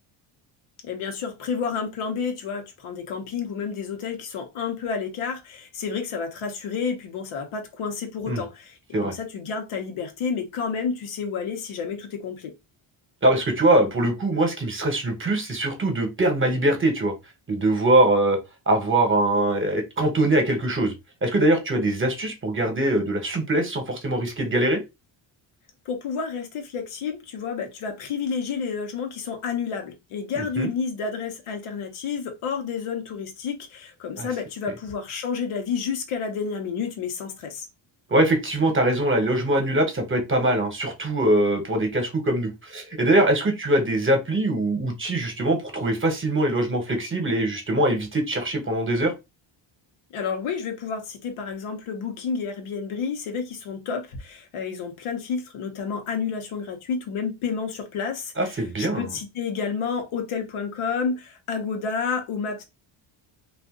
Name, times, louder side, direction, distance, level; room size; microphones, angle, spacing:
voice 1, 0.8-8.7 9.0-12.5 25.9-37.7 50.1-62.6, left 6 dB, 85° left, 1.0 m, -30 dB
voice 2, 13.2-17.1 17.5-18.4 18.7-20.9 21.2-24.8 30.4-30.7 34.2-34.3 38.1-49.1 58.4-59.1, right 1 dB, 25° right, 1.0 m, -22 dB
2.5 x 2.5 x 3.6 m
cardioid pair, 110°, 48 cm